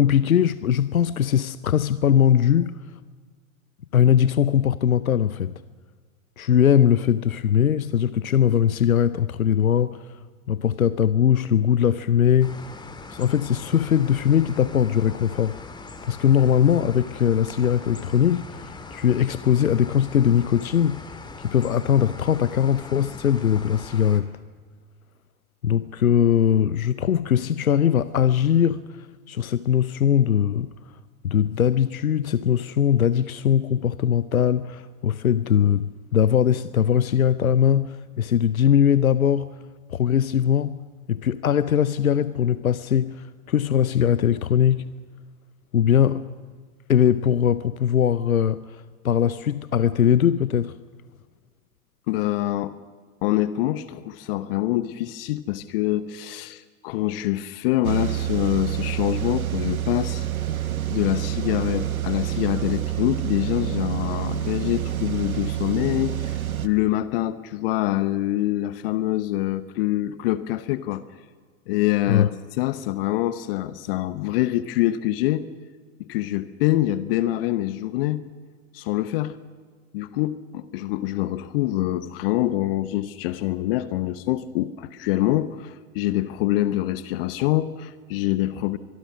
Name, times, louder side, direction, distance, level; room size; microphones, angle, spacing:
voice 1, 0.0-2.7 3.9-5.6 6.4-10.2 10.5-12.6 13.1-15.6 16.1-21.1 21.4-24.3 25.6-30.7 31.2-39.5 39.9-44.9 45.7-46.3 46.9-50.7 72.1-72.3, left 9 dB, 80° left, 0.7 m, -21 dB
sound 1, 12.4-24.2, left 3 dB, 10° left, 2.0 m, -41 dB
voice 2, 52.1-52.8 53.2-60.3 60.9-71.0 71.7-72.3 72.6-75.5 76.1-78.2 78.7-79.4 79.9-88.8, left 15 dB, 45° left, 0.9 m, -25 dB
sound 2, 57.8-66.7, right 12 dB, 80° right, 1.1 m, -27 dB
24.0 x 22.5 x 6.2 m
figure-of-eight pair, 95°, 42 cm